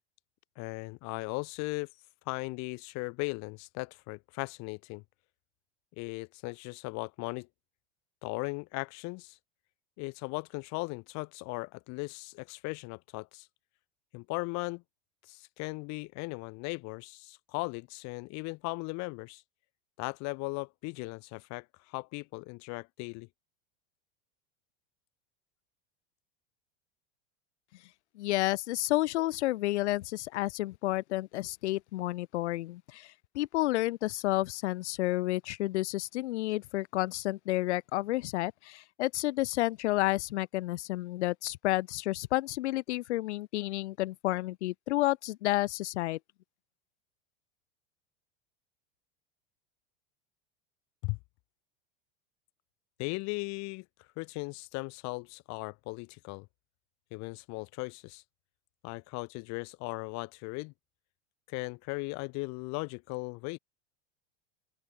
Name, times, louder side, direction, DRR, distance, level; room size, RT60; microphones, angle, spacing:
voice 1, 0.6-1.9 2.3-5.0 6.0-7.5 8.2-9.4 10.0-13.5 14.1-14.8 15.3-19.4 20.0-23.3 51.0-51.2 53.0-53.8 54.2-56.5 57.1-58.2 58.8-60.7 61.5-63.6, left 27 dB, 55° left, 6.6 m, -37 dB
voice 2, 28.2-46.2, left 17 dB, 85° left, 1.4 m, -31 dB
open air
supercardioid pair, 140°, 33 cm